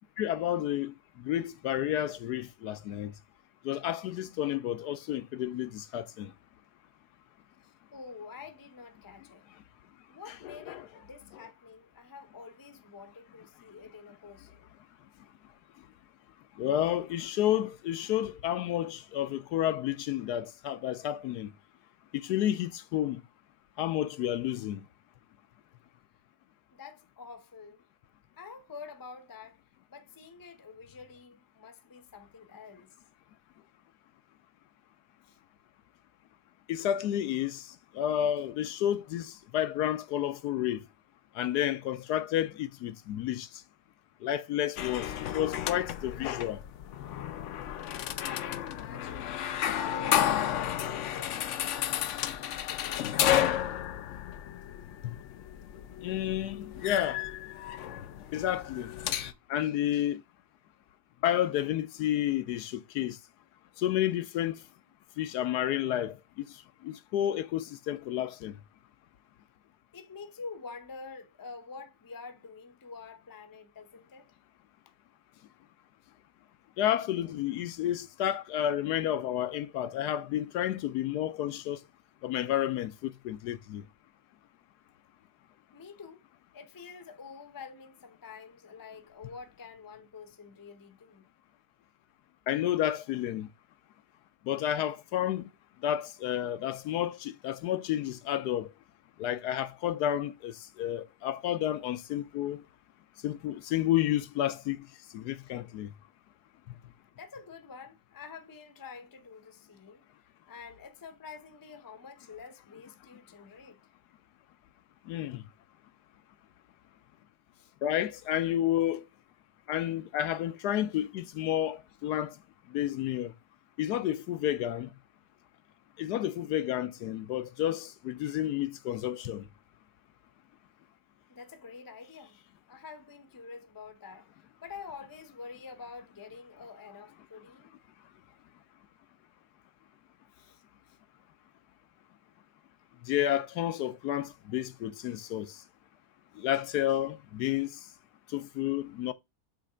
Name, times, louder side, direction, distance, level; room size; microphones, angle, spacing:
voice 1, 0.2-3.1 3.6-6.3 10.4-10.8 16.6-21.5 22.1-23.2 23.8-24.8 36.7-37.7 37.9-40.8 41.3-43.5 44.2-46.6 55.0-55.2 56.0-57.2 58.3-58.9 59.5-60.2 61.2-63.2 63.8-64.6 65.2-66.5 66.8-68.5 76.8-81.8 82.2-83.8 92.5-93.5 94.5-95.5 95.8-98.7 99.2-102.6 103.2-104.9 105.1-105.9 115.1-115.4 117.8-119.0 119.7-122.3 122.7-123.3 123.8-124.9 126.0-129.4 143.0-145.6 146.4-147.7 148.3-149.1, left 12 dB, 80° left, 1.2 m, -31 dB
voice 2, 7.6-9.5 10.1-14.7 26.7-27.8 28.4-29.6 29.9-33.0 35.2-35.4 48.3-49.3 49.6-53.6 69.9-74.4 85.7-86.2 86.5-91.3 105.4-105.5 107.2-110.0 110.5-113.8 117.5-117.7 131.3-132.4 132.7-134.3 134.6-137.7 140.3-141.0, left 5 dB, 25° left, 0.5 m, -47 dB
sound 1, 44.8-59.3, left 11 dB, 65° left, 0.7 m, -32 dB
7.6 x 3.2 x 5.0 m
omnidirectional pair, 1.7 m